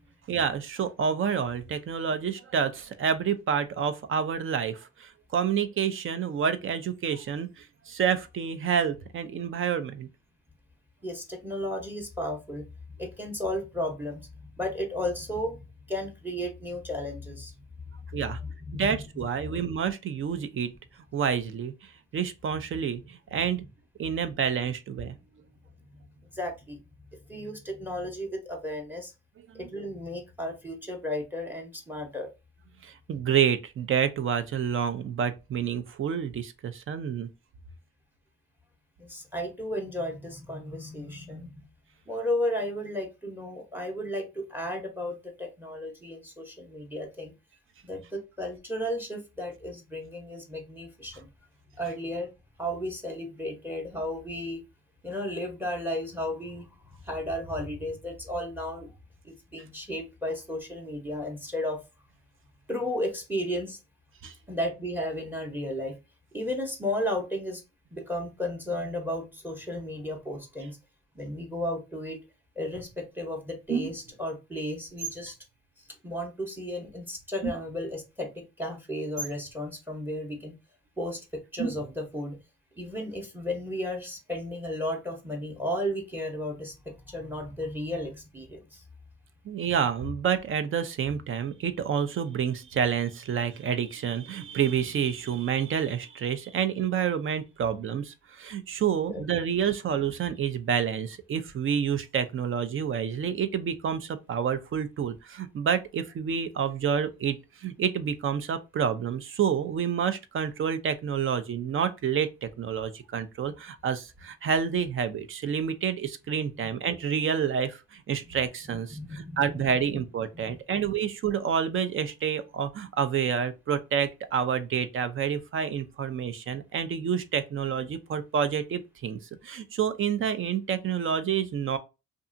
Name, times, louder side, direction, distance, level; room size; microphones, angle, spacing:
voice 1, 0.3-10.1 18.1-18.4 18.7-20.7 21.1-21.7 22.1-23.6 24.0-25.1 32.8-37.3 64.2-64.3 89.5-107.4 107.6-131.8, right 7 dB, 45° right, 0.5 m, -28 dB
voice 2, 11.0-12.7 13.0-15.6 15.9-17.6 18.1-19.0 19.4-19.5 25.9-26.1 26.3-26.8 27.1-29.1 29.5-32.3 39.0-41.7 42.1-47.3 47.8-51.3 51.8-52.3 52.6-54.6 55.0-58.9 59.2-61.8 62.7-63.8 64.5-66.0 66.3-67.6 67.9-70.8 71.1-72.2 72.6-75.4 76.0-80.5 81.0-82.4 82.8-88.8 99.1-99.2 99.6-99.8 116.6-116.7 118.7-119.8 120.4-120.6, left 1 dB, 5° right, 0.8 m, -34 dB
sound 1, 72.7-72.9 73.7-74.2 74.9-75.3 76.9-77.0 77.2-78.0 79.2-79.5 81.6-82.1, right 6 dB, 80° right, 0.9 m, -34 dB
2.6 x 2.4 x 2.5 m
cardioid pair, 90°, 30 cm